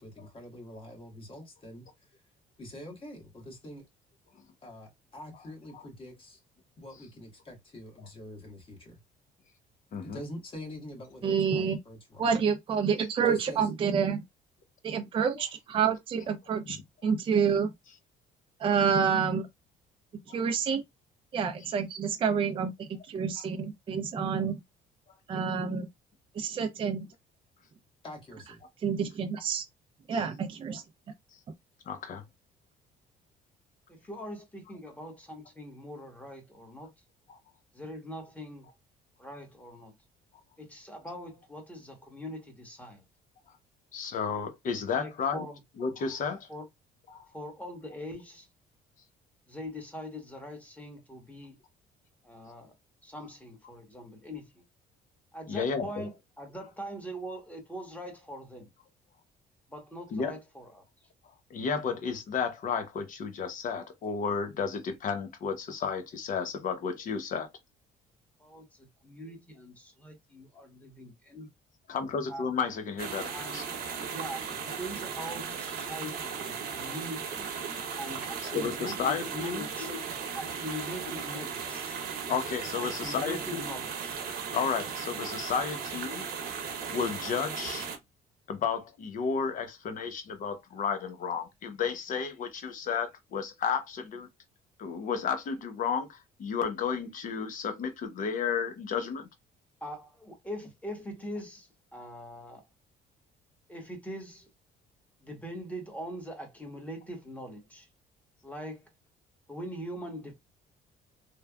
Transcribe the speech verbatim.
with incredibly reliable results, then we say, okay, well, this thing uh, accurately predicts what we can expect to observe in the future. Mm-hmm. It doesn't say anything about whether it's right or it's wrong. What do you call the approach of the the approach? How to approach into um, accuracy? Yeah, it's like discovering of the accuracy based on um, certain accuracy conditions. Yeah, accuracy. Yeah. Okay. If you are speaking about something more right or not, there is nothing right or not. It's about what is the community decide. So is that like right, for, what you said? For, for all the ages, they decided the right thing to be uh, something, for example, anything. At that yeah, yeah. point, at that time, they were, it was right for them, but not yeah. right for us. Yeah, but is that right, what you just said? Or does it depend what society says about what you said? About the community and society you are living in. Come closer uh, to the mic so I can hear that. Yeah, it is about society and community. So the society? Okay, so the society... All right, so the society will judge about your explanation about right and wrong. If they say what you said was absolute, was absolutely wrong, you are going to submit to their judgment? Uh, if if it is uh, if it is depended on the accumulative knowledge, like when human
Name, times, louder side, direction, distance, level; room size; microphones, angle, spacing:
voice 1, 0.0-1.9 2.6-3.8 4.6-6.4 6.8-9.0 10.0-12.4 13.2-13.7 28.0-28.6 30.1-30.2, left 1 dB, 30° left, 1.3 m, -45 dB
voice 2, 9.9-10.2 17.0-17.1 20.3-20.4 30.1-30.2 31.9-32.2 37.3-37.4 43.9-45.5 45.8-46.5 47.1-47.2 55.5-56.1 60.1-60.3 61.5-67.5 71.9-73.6 78.5-80.1 82.3-83.7 84.5-86.2 86.9-87.9 88.5-94.3 94.8-99.3, left 6 dB, 50° left, 0.8 m, -32 dB
voice 3, 11.2-11.8 12.2-14.2 14.8-16.8 17.0-17.7 18.6-19.5 20.3-20.8 21.3-24.6 25.3-25.9 26.4-27.1 28.8-29.7 30.1-30.8, right 6 dB, 30° right, 0.4 m, -28 dB
voice 4, 33.9-36.9 37.7-38.7 39.2-39.9 40.6-43.0 44.9-45.6 46.5-46.6 47.3-48.5 49.5-51.6 52.2-52.7 53.0-54.6 55.3-56.1 56.4-58.7 59.7-60.8 68.4-71.5 72.3-72.4 73.3-73.6 74.1-77.5 78.0-79.0 79.3-79.9 80.3-82.0 82.8-84.2 99.8-102.6 103.7-104.5 105.2-107.9 108.4-108.9 109.5-110.3, equal, 10° left, 1.1 m, -42 dB
sound 1, 73.0-88.0, right 6 dB, 65° right, 0.9 m, -37 dB
3.3 x 2.1 x 2.3 m
cardioid pair, 110°, 17 cm